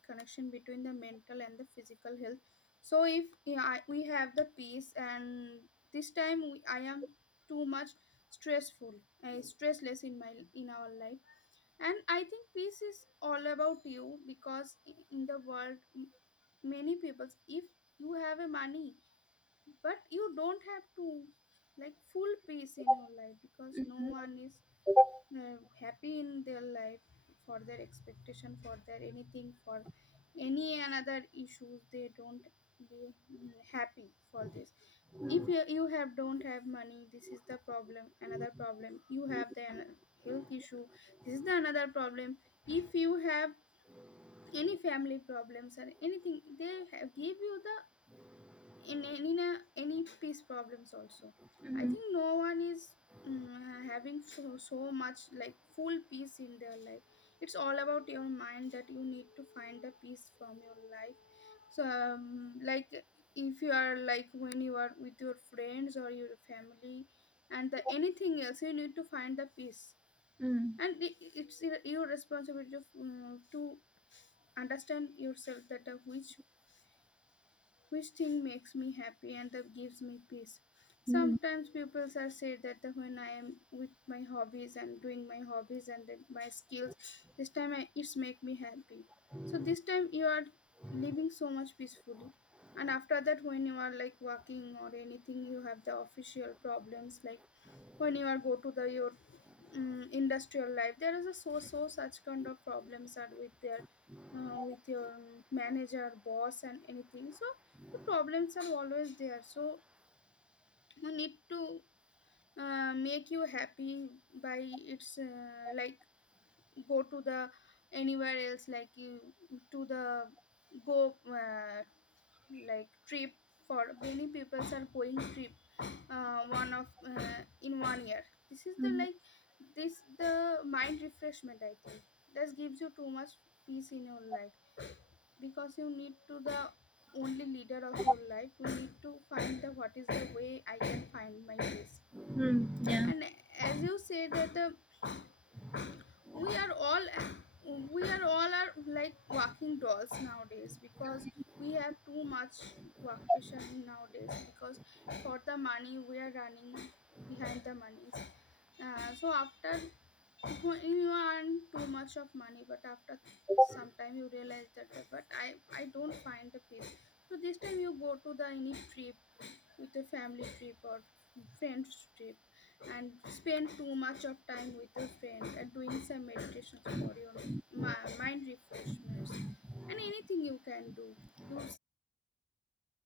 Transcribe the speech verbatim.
connection between the mental and the physical health. So if yeah, we have the peace, and this time we, I am too much stressful, uh, stressless in my in our life. And I think peace is all about you, because i- in the world, m- many people, if you have a money but you don't have to like full peace in your life, because no one is uh, happy in their life for their expectation, for their anything, for any another issues, they don't be mm, happy for this. If you, you have don't have money, this is the problem, another problem. You have the an- health issue, this is the another problem. If you have any family problems or anything, they have, give you the in any na- any peace problems also. I Mm-hmm. think no one is mm, having so, so much like full peace in their life. It's all about your mind, that you need to find the peace from your life. So um, like if you are like when you are with your friends or your family and the anything else, you need to find the peace. Mm. And it, it's your your responsibility to, um, to understand yourself, that uh, which which thing makes me happy and that gives me peace. Mm. Sometimes people are said that the, when I am with my hobbies and doing my hobbies and then my skills, this time I, it's make me happy. So this time you are living so much peacefully. And after that, when you are like working or anything, you have the official problems, like when you are go to the your um, industrial life, there is a so so such kind of problems are with their uh, with your um, manager, boss, and anything. So the problems are always there. So you need to uh, make you happy by its uh, like go to the anywhere else, like you to the go uh, like trip. For many people are going trip uh, one of uh, in one year. This is the Mm. like this the mind refreshment, I think. That gives you too much peace in your life, because you need to the only leader of your life. You need to find the what is the way I can find my peace. Mm. Yeah. And as you say that the we are all we are all are like walking dolls nowadays, because we have too much work pressure nowadays, because for the money we are running behind the monies. Uh, so after when you earn too much of money, but after some time you realize that uh, but i i don't find the peace. So this time you go to the any trip, with a family trip or friends trip, and spend too much of time with a friend and doing some meditations for your mi- mind refreshments, and anything you can do do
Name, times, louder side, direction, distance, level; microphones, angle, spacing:
voice 1, 0.0-2.4 2.8-5.7 5.9-7.1 7.5-7.9 8.4-11.3 11.8-16.1 16.6-17.7 18.0-19.0 19.8-21.3 21.8-23.3 23.6-24.6 25.3-27.0 27.5-29.9 30.3-32.5 32.9-35.0 35.3-40.0 40.2-42.4 42.7-43.6 44.5-47.9 48.8-51.3 51.7-52.9 53.2-57.0 57.4-63.0 63.4-67.1 67.5-69.9 70.8-73.8 74.1-74.3 74.6-76.4 77.9-80.6 81.1-89.1 89.5-90.5 90.9-92.3 92.7-97.7 98.0-103.8 104.3-107.6 107.9-109.8 111.0-111.8 112.6-116.0 116.8-120.3 120.7-121.9 122.5-123.3 123.7-132.0 132.3-133.3 133.7-134.5 134.8-135.0 135.4-136.7 137.1-142.0 142.9-145.3 145.7-151.3 151.6-156.9 157.3-158.4 158.7-159.9 160.4-163.4 163.8-171.0 171.4-179.5 179.9-181.2 181.5-181.8, left 5 dB, 70° left, 4.5 m, -39 dB
voice 2, 23.7-24.1 24.9-25.2 35.1-35.3 37.3-37.4 38.3-38.5 39.3-39.4 44.0-44.1 51.6-52.0 70.4-70.8 81.1-81.4 89.3-89.5 104.5-104.7 128.8-129.0 142.2-143.1 153.3-153.4 163.5-163.8 176.9-177.1 177.4-177.9 178.9-179.9 181.4-181.5, equal, 5° right, 0.9 m, -33 dB
cardioid pair, 50°, 20 cm